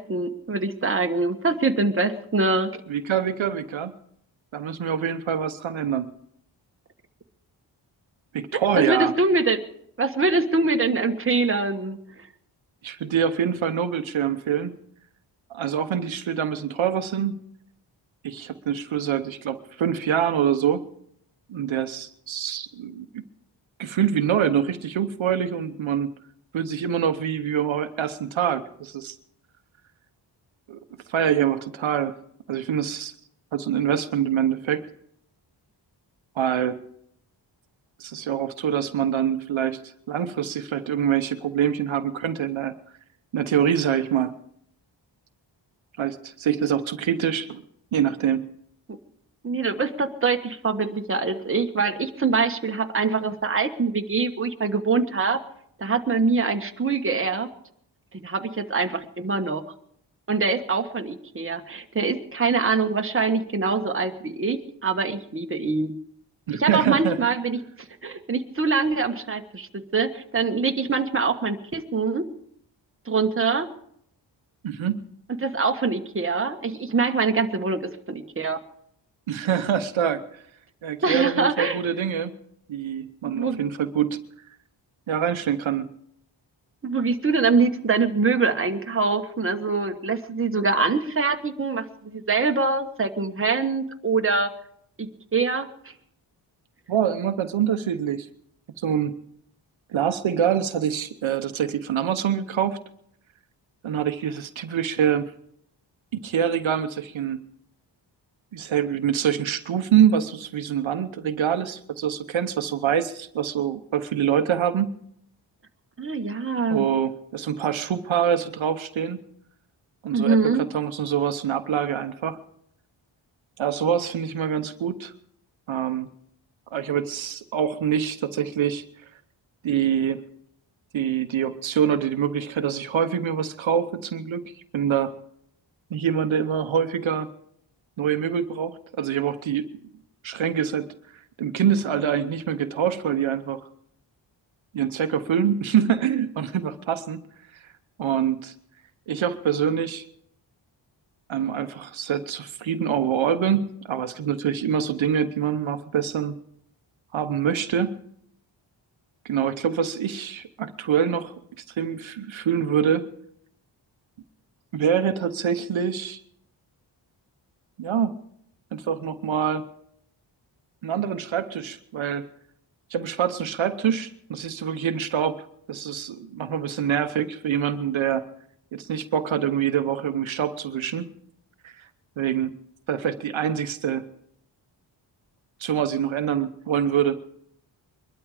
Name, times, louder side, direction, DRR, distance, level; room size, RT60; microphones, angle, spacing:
voice 1, 0.0-2.8 8.5-9.6 10.0-12.0 48.9-49.0 49.4-55.4 55.8-57.5 58.1-59.6 60.3-66.0 66.5-67.6 68.0-72.3 73.1-73.7 75.4-78.6 81.0-81.8 83.2-83.6 86.8-94.5 95.0-95.7 116.0-116.8 120.1-120.7, right 4 dB, 25° right, 5 dB, 1.3 m, -24 dB
voice 2, 2.9-4.0 4.5-6.1 8.3-9.1 12.8-14.8 15.5-17.4 18.2-20.9 21.5-23.2 23.8-26.1 26.5-29.2 30.7-30.8 31.1-32.2 32.5-33.1 33.5-34.9 36.4-36.8 38.0-42.7 43.3-44.3 46.0-47.6 47.9-48.5 66.5-67.2 74.6-75.0 79.3-80.2 80.8-82.3 82.7-84.2 85.1-85.9 96.9-98.3 98.8-99.2 99.9-102.8 103.8-105.3 106.1-107.4 108.5-114.9 116.7-119.2 120.0-122.4 123.6-125.1 125.7-126.1 126.7-128.8 129.6-130.2 130.9-135.1 135.9-137.3 138.0-139.7 140.2-140.9 141.4-143.6 144.7-147.2 148.0-148.5 149.1-150.0 151.3-156.4 157.1-158.0 159.2-163.1 164.7-166.2 167.8-168.1 168.7-169.6 170.8-172.3 172.9-178.2 178.7-181.1 181.6-181.9 182.2-182.5 182.9-184.0 185.6-187.2, right 9 dB, 80° right, 9 dB, 1.0 m, -25 dB
22.5 x 12.5 x 4.9 m, 0.71 s
wide cardioid pair, 85°, 46 cm